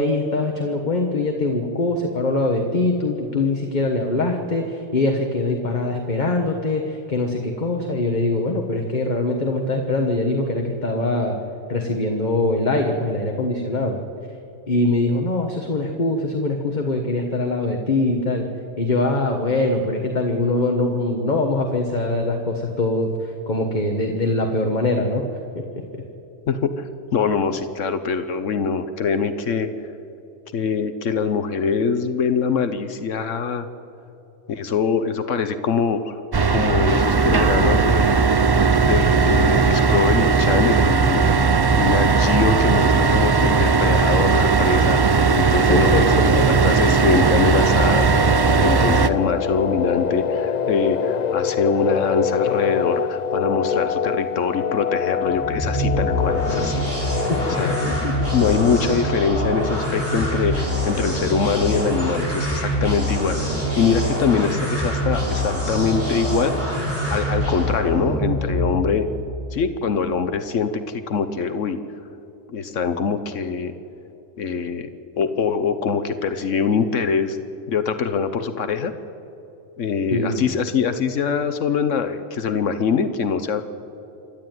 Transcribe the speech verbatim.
ahí estabas echando cuento y ella te buscó, se paró al lado de ti, tú, tú ni siquiera le hablaste y ella se quedó ahí parada esperándote, que no sé qué cosa. Y yo le digo, bueno, pero es que realmente no me estaba esperando. Ella dijo que era que estaba recibiendo el aire, pues el aire acondicionado. Y me dijo, no, eso es una excusa, eso es una excusa porque quería estar al lado de ti y tal. Y yo, ah, bueno, pero es que también uno no, no, no vamos a pensar las cosas todo como que de, de la peor manera, ¿no? No, no, sí, claro, pero uy, no, créeme que, que, que las mujeres ven la malicia, eso, eso parece como, como esos programas de, de Discovery Channel, Nat Geo que muestra como que el depredador sorpresa, entonces no ves cuántas escenas amenazadas, entonces el macho dominante eh, hace una danza alrededor para mostrar su territorio y protegerlo. Yo creo que es así tal cual, es así. O sea, no hay mucha diferencia en ese aspecto entre, entre el ser humano y el animal, eso es exactamente igual. Y mira que también es, es hasta exactamente igual al, al contrario, ¿no? Entre hombre, sí, cuando el hombre siente que como que, uy, están como que, eh, o, o, o como que percibe un interés de otra persona por su pareja. Eh, así, así, así sea solo en la que se lo imagine, que no sea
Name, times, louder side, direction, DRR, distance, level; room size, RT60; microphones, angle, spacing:
voice 1, 0.0-11.4 11.7-14.0 14.7-18.4 18.8-25.3 25.5-25.7 45.7-46.5 57.3-57.4 57.9-58.1 80.1-80.6, left 2 dB, 40° left, 3 dB, 1.5 m, -22 dB
voice 2, 26.5-29.7 30.5-33.7 34.5-36.2 36.5-38.2 38.8-41.3 41.8-57.2 57.6-57.9 58.3-66.5 67.0-69.1 69.5-71.8 72.5-73.7 74.4-74.9 75.2-77.4 77.7-78.9 79.8-83.6, left 5 dB, 80° left, 10 dB, 1.3 m, -23 dB
sound 1, 36.3-49.1, right 4 dB, 35° right, 0.4 m, -17 dB
sound 2, 46.2-60.6, left 8 dB, 55° left, 0.5 m, -26 dB
sound 3, 55.3-69.0, equal, 10° right, 6.2 m, -24 dB
27.0 x 12.0 x 9.3 m, 2.9 s
omnidirectional pair, 1.3 m